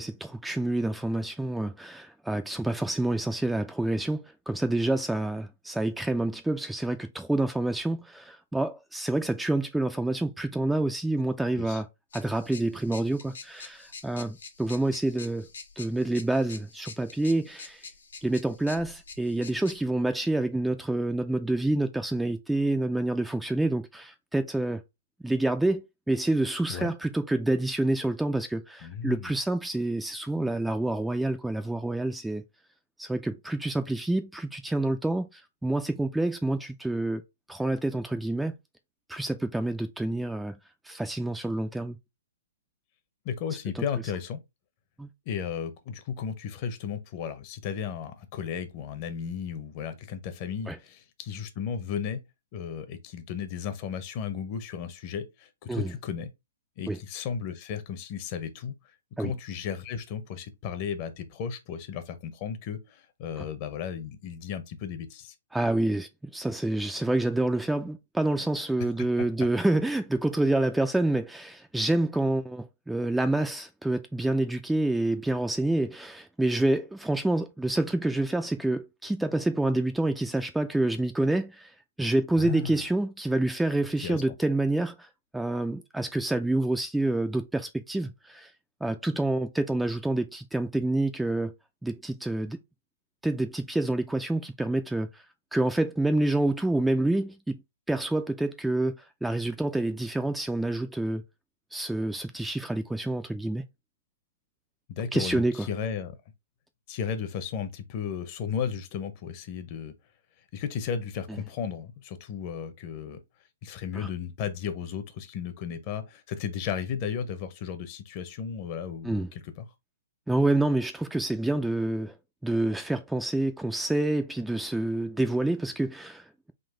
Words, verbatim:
C'est de trop cumuler d'informations, heu, à qui sont pas forcément essentielles à la progression. Comme ça déjà ça ça écrème un petit peu parce que c'est vrai que trop d'informations, bah, c'est vrai que ça tue un petit peu l'information. Plus tu en as aussi, moins tu arrives Oui, à à te rappeler des primordiaux, quoi. Heu, donc vraiment essayer de de mettre les bases sur papier, les mettre en place et il y a des choses qui vont matcher avec notre, notre mode de vie, notre personnalité, notre manière de fonctionner donc peut-être, heu, les garder, mais essayer de ouais. soustraire plutôt que d'additionner sur le temps parce que le Mmh. plus simple, c'est c'est souvent la la voie royale, quoi. La voie royale, c'est c'est vrai que plus tu simplifies, plus tu tiens dans le temps, moins c'est complexe, moins tu te «prends la tête» entre guillemets, plus ça peut permettre de tenir, heu, facilement sur le long terme. D'accord, ouais, Ça c'est peut être hyper intéressant. intéressant Ouais. et heu, co du coup, comment tu ferais justement pour alors, si tu avais un un collègue ou un ami ou voilà, quelqu'un de ta famille Ouais. qui justement venait, heu et qu'il donnait des informations à gogo sur un sujet que toi tu Mmh. connais et Oui. qu'il semble faire comme s'il savait tout. Ah Comment oui. tu gérerais justement pour essayer de parler, bah, à tes proches, pour essayer de leur faire comprendre que, heu, bah, voilà, il il dit un petit peu des bêtises? Ah oui, ça c'est c'est vrai que j'adore le faire, pas dans le sens, heu, de de de contredire la personne, mais j'aime quand le la masse peut être bien éduquée et bien renseignée, et mais je vais franchement, le seul truc que je vais faire, c'est que, quitte à passer pour un débutant et qu'il sache pas que je m'y connais, je vais poser des Ah! questions qui va lui faire réfléchir de Intéressant. telle manière, hem, à ce que ça lui ouvre aussi, heu, d'autres perspectives, heu, tout en peut-être en ajoutant des petits termes techniques, heu, des petites, heu, des peut-être des petites pièces dans l'équation qui permettent, heu, qu'en fait, même les gens autour ou même lui, il perçoit peut-être que la résultante, elle est différente si on ajoute, heu, ce ce petit chiffre à l'équation entre guillemets. Pour D'accord, ouais, donc questionner tu quoi. irais, heu, de façon un petit peu, heu, sournoise justement pour essayer de est-ce que tu essaierais de lui faire Mmh. comprendre surtout, heu, qu'il ferait mieux Ah. de ne pas dire aux autres ce qu'il ne connaît pas? Ça t'est déjà arrivé d'ailleurs d'avoir ce genre de situation, heu, voilà, ou ou Mmh. quelque part? Non, ouais, non, mais je trouve que c'est bien de de faire penser qu'on sait et puis de se dévoiler parce que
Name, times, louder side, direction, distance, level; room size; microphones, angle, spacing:
voice 1, 0.0-11.9 12.1-15.5 15.8-17.9 18.2-24.8 25.2-32.4 33.0-37.2 37.5-38.6 39.1-40.6 40.8-42.0 43.8-43.9 45.0-45.1 50.7-50.8 55.7-55.9 56.9-57.0 59.2-59.3 63.4-63.5 65.5-88.5 88.8-91.5 91.8-92.6 93.2-95.2 95.5-97.6 97.9-101.2 101.7-103.6 105.1-105.7 111.3-111.4 113.9-114.1 119.0-119.3 120.3-122.1 122.4-126.5, right 2 dB, 5° right, 0.3 m, -28 dB
sound 1, 12.1-19.8, left 5 dB, 80° left, 1.0 m, -46 dB
voice 2, 28.8-29.3 43.2-44.4 45.3-52.2 52.5-56.3 56.8-58.7 59.2-65.3 69.0-69.1 69.4-69.5 82.4-82.8 84.0-84.2 104.9-106.2 106.9-109.9 110.5-113.2 113.6-119.7, left 7 dB, 40° left, 0.8 m, -34 dB
3.8 x 2.5 x 3.7 m
hypercardioid pair, 130°, 0 cm